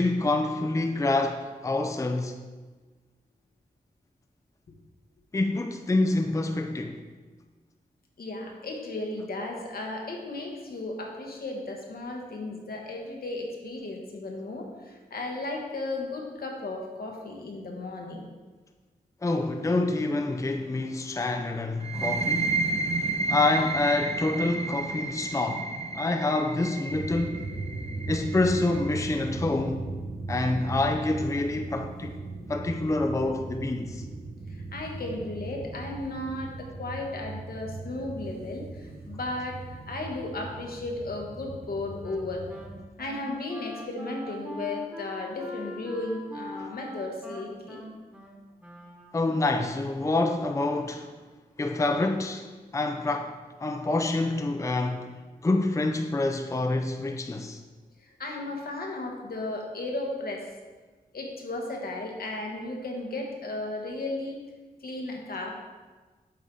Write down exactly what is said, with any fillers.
can't fully grasp ourselves, it puts things in perspective. Yeah, it really does. Uh, it makes you appreciate the small things, the everyday experience even more, uh, like a good cup of coffee in the morning. Oh, don't even get me started on coffee. I'm a total coffee snob. I have this little espresso machine at home and I get really partic- particular about the beans. I can relate. I'm not quite at the snob level, but I do appreciate a good pour over. I have been experimenting with uh, different brewing uh, methods lately. Oh, nice. So what about your favorite? I'm, prac- I'm partial to a good French press for its richness. I am a fan of the AeroPress. It's versatile and you can get a really clean cup.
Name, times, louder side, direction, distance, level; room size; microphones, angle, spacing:
voice 1, 0.0-2.4 5.3-7.0 19.2-22.7 23.3-25.7 25.9-27.5 28.1-29.9 30.3-32.2 32.5-34.0 46.6-46.7 49.1-51.1 51.6-55.1 55.4-57.6, left 2 dB, 20° left, 0.4 m, -27 dB
voice 2, 8.2-18.2 34.5-42.5 43.0-47.8 58.0-60.5 61.1-64.4 64.8-65.6, left 2 dB, 70° left, 1.1 m, -35 dB
sound 1, 21.8-29.3, right 3 dB, 40° right, 0.6 m, -31 dB
sound 2, 26.9-42.8, right 3 dB, 70° right, 1.1 m, -38 dB
Wind instrument woodwind instrument, 42.0-49.5, left 1 dB, 10° right, 1.4 m, -42 dB
8.3 x 3.5 x 3.7 m
cardioid pair, 55°, 16 cm